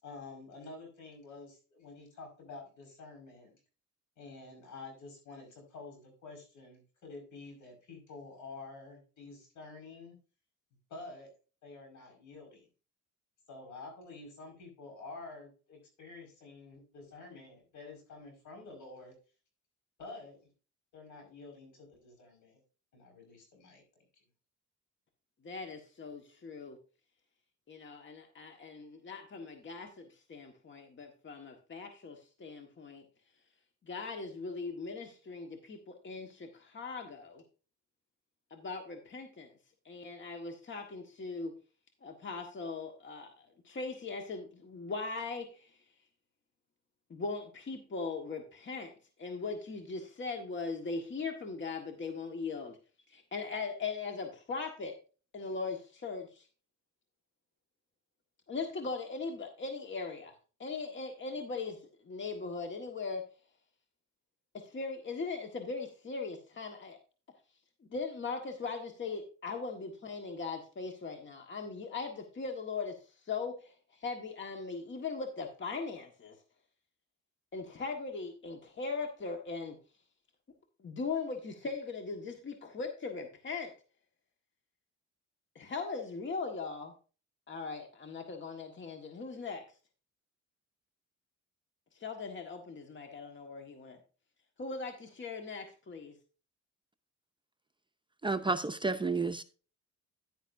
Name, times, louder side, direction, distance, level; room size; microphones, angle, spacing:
voice 1, 0.0-3.6 4.2-10.2 10.9-11.3 11.6-12.7 13.5-19.1 20.0-20.4 20.9-22.6 22.9-24.0, left 3 dB, 75° left, 5.2 m, -49 dB
voice 2, 25.4-26.8 27.7-33.0 33.9-37.4 38.5-39.5 39.8-41.5 42.0-45.7 47.1-48.9 49.2-52.8 53.1-54.9 55.3-56.4 58.5-60.3 60.6-61.8 62.0-63.2 64.5-67.0 67.9-72.9 73.2-76.4 77.5-79.8 80.8-83.7 85.5-86.9 87.5-89.6 91.9-94.0 94.6-96.1, left 4 dB, 40° left, 1.5 m, -39 dB
voice 3, 98.2-99.4, right 3 dB, 15° right, 0.6 m, -31 dB
10.0 x 10.0 x 2.6 m
cardioid pair, 90°, 30 cm